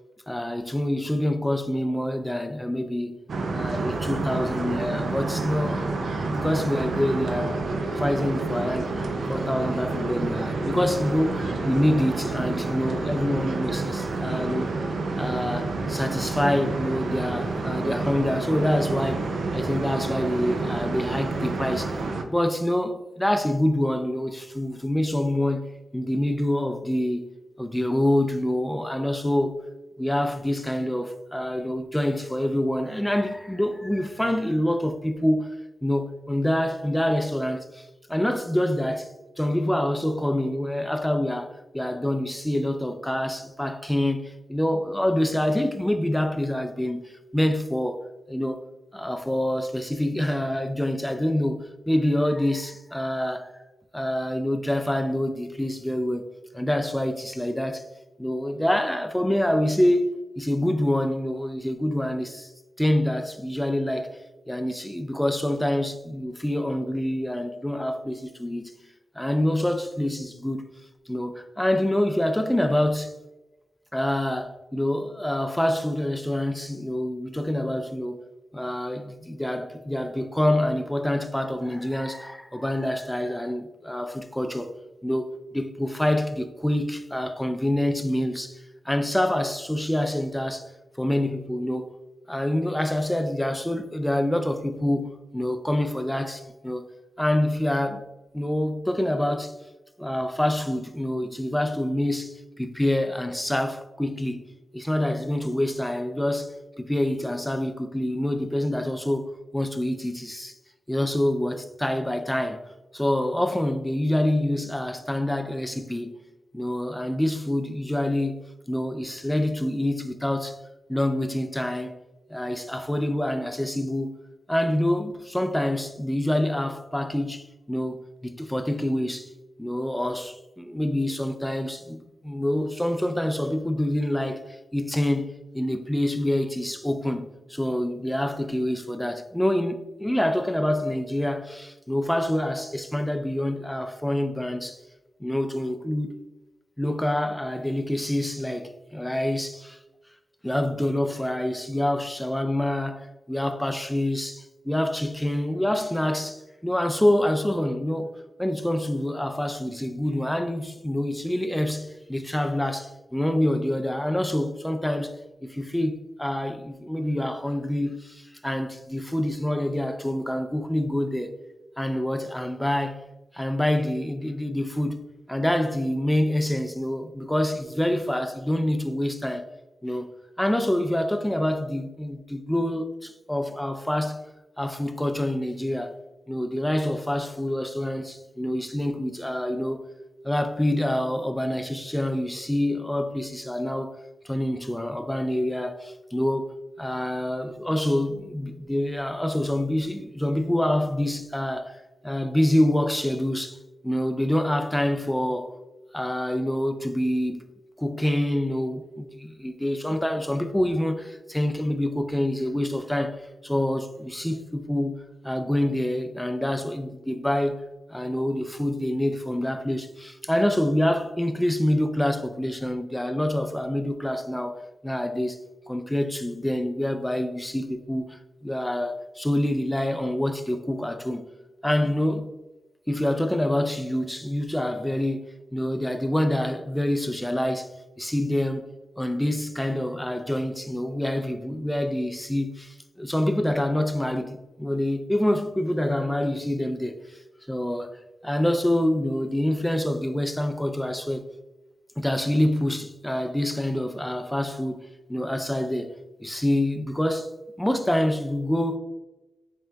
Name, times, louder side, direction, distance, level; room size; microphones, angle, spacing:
voice 1, 0.3-3.2 3.5-7.6 7.9-14.7 15.2-19.2 19.5-21.9 22.3-25.6 25.9-29.6 30.0-35.5 35.8-39.1 39.4-48.0 48.3-48.6 48.9-53.5 53.9-56.3 56.5-57.8 58.2-60.1 60.4-62.5 62.8-64.2 64.5-68.7 69.2-70.6 71.1-73.1 73.9-78.2 78.5-84.7 85.0-90.7 91.0-91.9 92.3-96.9 97.2-98.0 98.3-99.5 100.0-104.4 104.7-110.6 110.9-112.6 112.9-116.2 116.5-118.3 118.7-120.6 120.9-121.9 122.3-124.1 124.5-129.3 129.6-134.4 134.7-144.8 145.2-146.2 146.8-149.8 150.4-158.1 158.4-165.2 165.5-171.3 171.8-173.0 173.3-175.0 175.3-179.5 179.8-180.1 180.4-184.2 184.6-186.0 186.3-189.8 190.2-193.9 194.2-201.8 202.0-203.6 203.8-205.5 205.9-207.4 207.8-213.2 213.4-214.9 215.2-217.6 217.9-225.4 225.7-231.3 231.6-232.3 232.9-235.2 235.5-237.7 238.0-238.6 239.0-247.2 247.5-247.9 248.2-251.2 252.0-254.8 255.1-255.9 256.2-257.3 257.6-258.8, left 1 dB, 10° left, 0.4 m, -26 dB
sound 1, 3.3-22.2, right 3 dB, 75° right, 0.4 m, -29 dB
4.4 x 3.5 x 2.3 m
cardioid pair, 50°, 0 cm